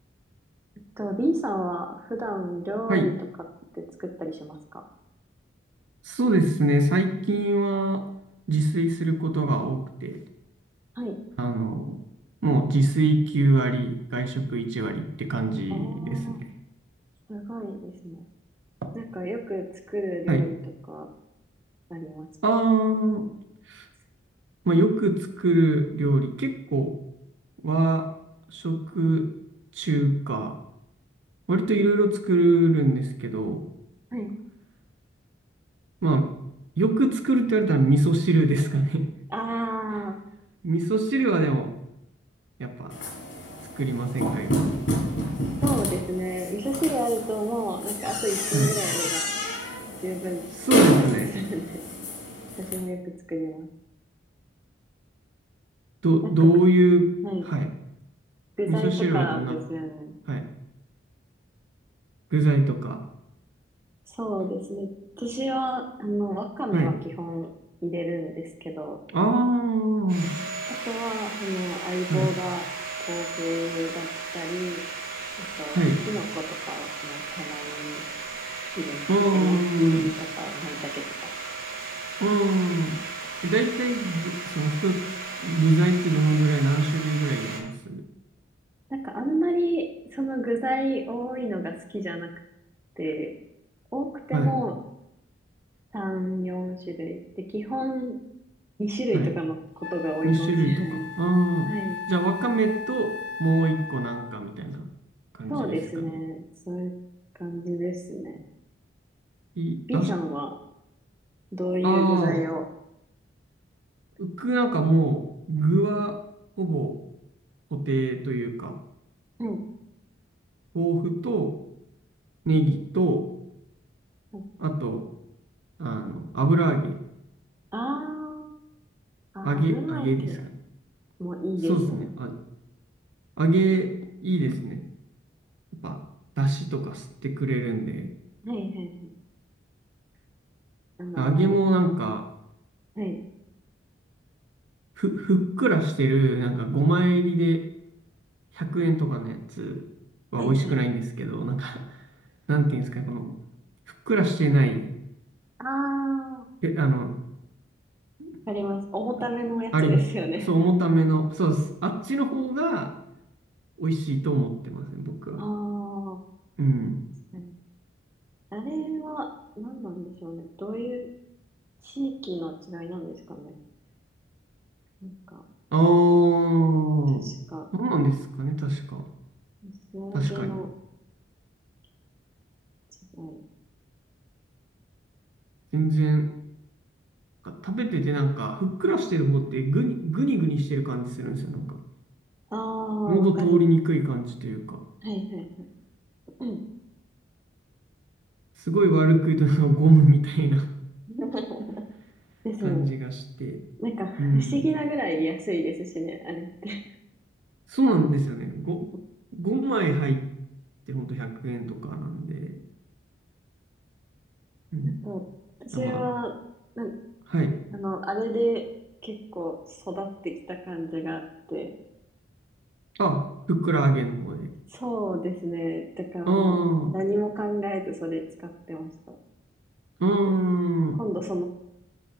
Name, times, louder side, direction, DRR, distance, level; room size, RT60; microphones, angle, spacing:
voice 1, 1.0-3.1 3.7-4.6 11.0-11.2 15.7-16.4 17.3-18.2 18.9-20.6 20.9-21.1 21.9-22.3 34.1-34.3 39.3-40.2 45.6-49.3 50.0-51.8 52.6-53.7 56.2-56.5 57.2-57.5 58.6-60.2 64.1-64.9 65.2-67.5 67.8-69.0 70.8-72.6 73.1-74.1 74.3-74.8 75.4-75.8 76.1-78.0 78.8-81.0 88.9-89.8 90.1-92.3 93.0-93.3 93.9-94.7 95.9-98.1 98.8-99.6 99.9-101.1 101.7-102.0 105.5-106.9 107.4-108.4 109.9-110.5 111.5-112.6 119.4-119.6 124.3-124.5 127.7-128.5 129.3-130.4 131.2-132.1 138.4-139.1 141.0-141.6 143.0-143.2 150.4-150.7 155.6-156.5 158.5-160.5 165.4-166.2 167.3-167.6 168.5-169.3 169.6-171.1 171.8-173.6 175.0-175.4 177.2-177.7 179.6-180.7 183.2-183.4 192.5-193.7 195.0-195.7 196.4-196.6 201.1-201.8 202.4-202.9 203.8-206.8 214.8-215.2 215.6-216.3 216.8-216.9 217.7-218.6 219.0-221.2 221.5-221.7 224.7-229.2 230.3-230.4 231.0-231.4, right 1 dB, 15° right, 4 dB, 0.5 m, -31 dB
voice 2, 6.1-8.0 8.5-10.2 11.4-12.0 12.4-16.2 18.8-18.9 20.3-20.4 22.4-23.3 23.7-23.8 24.7-26.9 27.6-28.1 28.5-29.3 29.8-30.6 31.5-33.6 36.0-36.3 36.8-39.1 40.6-41.7 42.6-42.9 43.8-44.8 48.5-48.7 50.7-51.4 56.0-57.1 57.5-57.7 58.7-59.6 60.3-60.4 62.3-63.0 66.7-66.9 69.1-70.4 72.1-72.3 75.7-76.0 79.1-80.1 82.2-83.0 83.4-85.0 85.4-88.0 94.3-94.5 99.1-99.3 100.2-101.7 102.1-103.1 103.4-104.9 105.4-106.0 109.6-110.1 111.8-112.4 114.2-116.2 116.6-117.0 117.7-118.8 120.7-121.5 122.5-123.2 124.6-125.1 125.8-127.0 129.4-130.4 131.7-132.3 133.4-133.9 134.2-134.8 135.8-136.0 136.4-138.1 141.2-142.2 145.0-147.6 148.6-149.8 150.3-151.8 152.5-153.3 154.1-154.9 156.6-157.1 158.2-158.4 159.7-160.0 160.5-162.9 163.8-165.4 166.6-167.0 175.7-177.3 177.7-179.0 180.1-180.6 185.7-186.3 187.4-191.8 193.1-194.8 198.7-200.7 202.6-203.6 204.2-204.6 207.7-208.8 209.3-210.2 210.9-212.6 214.7-215.0 215.7-216.0 217.3-217.6 223.0-224.5 226.3-227.0 230.0-231.0, right 2 dB, 80° right, 6 dB, 0.5 m, -23 dB
sound 1, 42.9-52.7, equal, 80° left, 2.0 m, -28 dB
Domestic sounds home sounds, 70.1-87.6, right 4 dB, 50° right, 1.0 m, -35 dB
Wind instrument woodwind instrument, 99.2-99.3 99.8-104.4, left 6 dB, 60° left, 0.3 m, -36 dB
7.7 x 5.4 x 3.3 m, 0.81 s
head